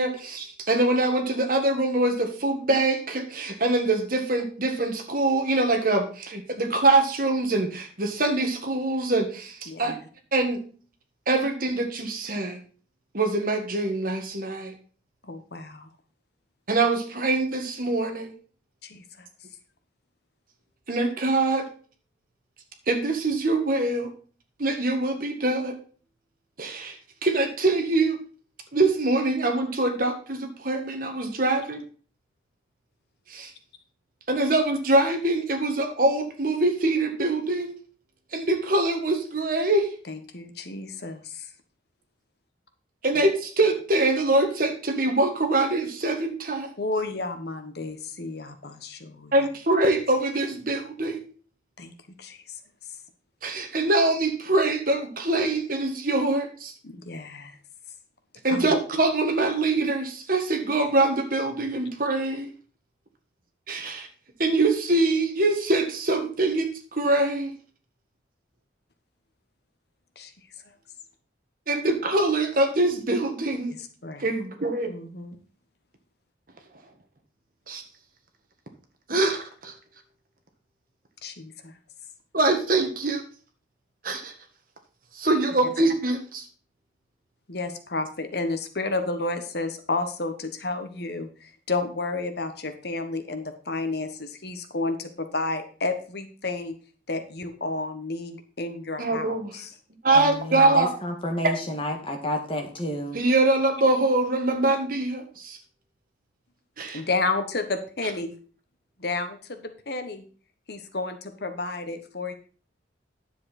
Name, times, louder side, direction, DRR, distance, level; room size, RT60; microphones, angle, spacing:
voice 1, 0.0-9.9 10.3-10.6 11.3-12.6 13.1-14.7 16.7-18.3 20.9-21.7 22.9-24.1 24.6-25.7 26.6-27.0 27.2-28.2 28.7-31.8 33.3-33.5 34.3-37.8 38.3-39.9 43.0-46.7 49.3-51.2 53.4-56.7 58.4-62.5 63.7-64.1 64.4-67.5 71.7-73.7 74.2-74.9 77.7-77.8 79.1-79.7 82.3-83.2 84.0-84.3 85.1-86.4 99.0-99.5 100.0-100.9 103.1-105.6 106.8-107.0, right 2 dB, 45° right, 5 dB, 1.7 m, -24 dB
voice 2, 9.7-10.0 15.2-15.9 18.8-19.3 40.1-41.5 46.8-49.3 51.8-51.9 52.2-52.6 56.8-57.6 58.5-58.7 70.2-70.3 73.8-74.2 74.9-75.4 81.2-81.7 87.5-96.7 97.1-99.7 106.9-108.4 109.0-110.2 110.7-112.3, left 3 dB, 55° left, 8 dB, 1.1 m, -31 dB
voice 3, 100.1-103.2, left 1 dB, 30° left, 3 dB, 1.7 m, -30 dB
10.0 x 7.5 x 4.2 m, 0.41 s
head